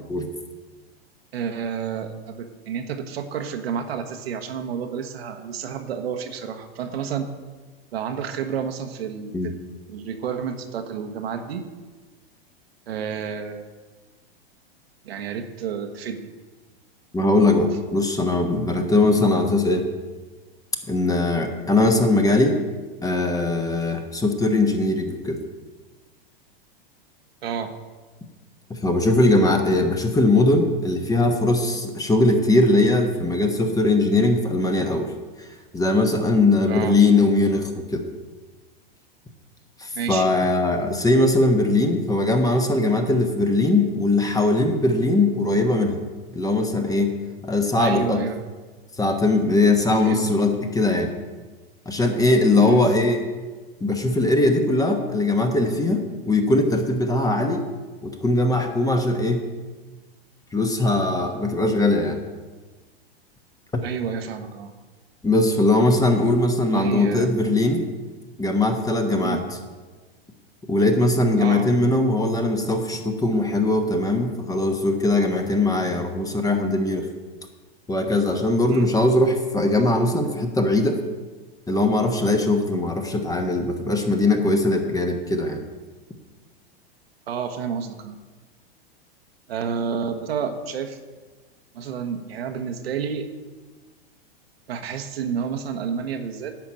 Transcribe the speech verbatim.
قول. آه، بت- ان انت بتفكر في الجامعات على اساس ايه؟ عشان الموضوع ده لسه ه- لسه هبدا ادور فيه بصراحه. فانت مثلا لو عندك خبره مثلا في ال في مم. الريكويرمنتس بتاعت الجامعات دي، آه، يعني يا ريت آه، تفيدني. ما هقول لك بقى، بص انا برتبها مثلا على اساس ايه. ان انا مثلا مجالي سوفت وير انجينيرنج وكده. اه. فبشوف الجامعات، بشوف المدن اللي فيها فرص شغل كتير ليا في مجال سوفت وير انجينيرنج في المانيا الاول، زي مثلا اه. برلين وميونخ وكده. ف ماشي. زي مثلا برلين، فبجمع مثلا الجامعات اللي في برلين واللي حوالين برلين قريبة منها، اللي هو مثلا ايه، ساعة ايوه بالقطر، ايوه. ساعتين، هي ساعة ونص فهمت. ولا كده يعني. عشان ايه اللي هو امم. ايه، بشوف الاريا دي كلها الجامعات اللي فيها، ويكون الترتيب بتاعها عالي، وتكون جامعة حكومة عشان ايه، فلوسها ما تبقاش غالية يعني. ايوه ايوه فاهمك اه. بس فاللي هو مثلا نقول مثلا عند والله منطقة اه. برلين جمعت ثلاث جامعات، ولقيت مثلا جامعتين آه. منهم هو اللي انا مستوفي شروطهم وحلوة وتمام، فخلاص دول كده جامعتين معايا، اروح مثلا رايح عند ميونخ وهكذا. عشان برضو مش امم. عاوز اروح في جامعة مثلا في حتة بعيدة، اللي هو ما اعرفش الاقي شغل، ما اعرفش اتعامل، ما تبقاش مدينة كويسة للأجانب كده يعني. اه فاهم قصدك اه. آه، انت شايف مثلا، يعني انا بالنسبه لي بحس ان هو مثلا المانيا بالذات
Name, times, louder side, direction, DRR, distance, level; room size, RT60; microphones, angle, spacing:
voice 1, 1.3-7.3 7.9-9.6 9.9-11.7 12.9-13.7 15.0-16.3 27.4-27.8 36.7-37.0 39.9-40.3 47.8-48.4 50.0-50.2 52.6-52.9 63.8-64.7 66.6-67.3 69.2-69.4 71.4-71.7 78.7-78.9 87.3-88.2 89.5-91.0 91.7-93.3 94.7-96.6, right 7 dB, 75° right, 6 dB, 1.2 m, -30 dB
voice 2, 17.1-19.8 20.9-22.6 23.0-25.4 28.7-35.1 35.4-35.5 35.7-38.0 39.8-46.0 46.3-47.1 47.4-48.2 49.0-51.1 51.9-53.2 53.8-57.6 58.0-59.5 60.5-62.2 63.7-63.8 65.2-67.8 68.4-69.4 70.7-77.1 77.9-81.0 81.7-85.6, left 2 dB, 10° left, 5 dB, 1.1 m, -20 dB
10.5 x 5.7 x 7.5 m, 1.3 s
hypercardioid pair, 110°, 30 cm